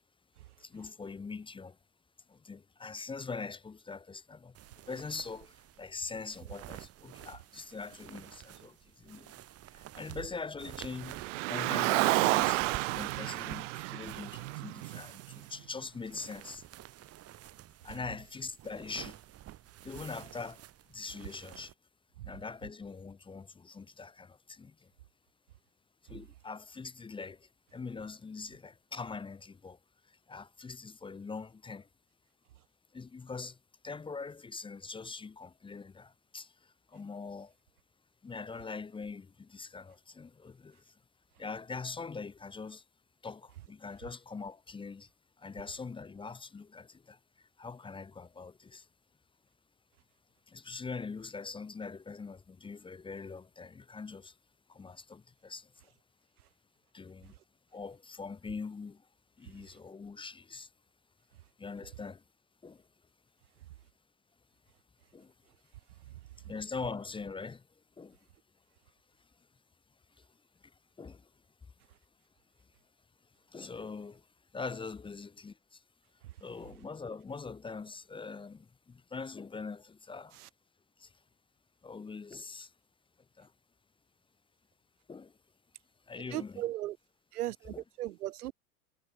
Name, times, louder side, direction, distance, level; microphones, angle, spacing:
voice 1, 0.6-1.8 2.3-4.6 4.9-9.3 9.7-12.6 12.9-16.6 17.8-19.2 19.8-21.7 22.2-24.9 26.0-31.9 32.9-33.6 33.8-37.5 38.2-41.0 41.4-42.8 43.2-45.1 45.4-48.9 50.5-54.4 54.7-55.9 56.9-57.3 57.7-59.1 59.4-60.7 61.6-62.2 62.6-62.9 65.1-65.3 66.4-67.7 68.0-68.2 70.1-70.3 70.6-70.7 71.0-71.3 73.5-74.3 74.5-75.8 76.4-80.4 81.0-81.1 81.8-82.7 83.4-83.5 85.1-85.4 86.1-86.6 87.7-87.8, left 4 dB, 10° left, 1.5 m, -43 dB
Bed Sheets Rustling, 4.5-21.7, right 13 dB, 30° right, 3.2 m, -51 dB
Car, 11.0-15.4, right 23 dB, 50° right, 0.8 m, -30 dB
voice 2, 86.3-87.0 87.3-88.5, right 15 dB, 70° right, 1.9 m, -37 dB
hypercardioid pair, 125°, 47 cm